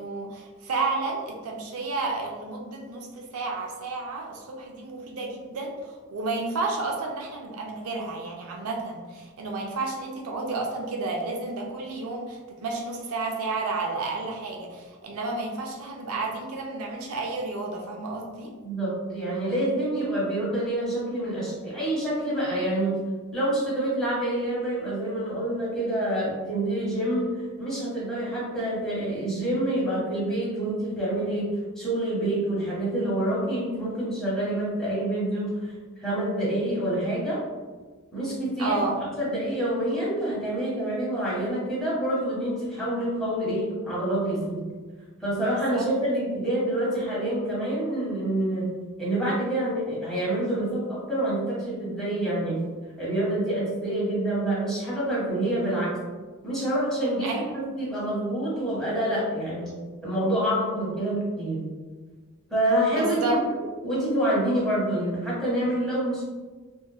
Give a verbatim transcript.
فعلا التمشية لمدة نص ساعة ساعة الصبح دي مفيدة جدا. وما ينفعش اصلا ان احنا نبقى من غيرها، يعني عامة انه ما ينفعش ان انت تقعدي اصلا كده، لازم ده كل يوم تتمشي نص ساعة ساعة، ده على اقل حاجة. انما ما ينفعش ان احنا نبقى قاعدين كده ما بنعملش اي رياضة، فاهمة قصدي؟ بالظبط، يعني لازم يبقى الرياضة ليها شكل من الأشكال، أي شكل بقى يعني. لو مش هتقدري تلعبي أي لعبة، يبقى زي ما قلنا كده تنزلي جيم. مش هتقدري حتى ت- الجيم، يبقى في البيت وانتي بتعملي شغل البيت والحاجات اللي وراكي، انت ممكن تشغلي بس أي فيديو خمس دقايق ولا حاجة، مش كتير، اه. عشر دقايق يوميا. هتعملي تمارين معينة كده برضه، ان انت تحاولي تقوي ايه عضلات جسمك. فصراحة انا بالظبط. شايفة الاتجاه دلوقتي حاليا كمان ان ان بعد كده هن- هيعملوا دراسات اكتر، وهنستكشف ازاي يعني الرياضة دي اساسية جدا بقى، مش حاجة ترفيهية، بالعكس. مش هروح عشان جسمي بس يبقى مظبوط وابقى، لا لا يعني الموضوع اعمق من كده بكتير. فهحاول بالظبط. كده، وانتي توعديني برضه ان حتى نعمل لو مش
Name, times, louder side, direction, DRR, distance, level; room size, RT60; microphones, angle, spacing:
voice 1, 0.0-18.5 38.6-39.0 45.4-45.9 57.2-57.7 63.0-63.4, right 3 dB, 80° right, 0 dB, 0.4 m, -31 dB
voice 2, 18.6-22.9 23.3-27.3 27.6-35.7 36.0-37.4 38.1-38.8 39.2-44.6 45.2-48.7 49.0-52.6 53.0-56.0 56.4-59.7 60.0-61.6 62.5-66.2, right 1 dB, 5° left, -8 dB, 1.1 m, -27 dB
3.0 x 2.3 x 2.3 m, 1.4 s
head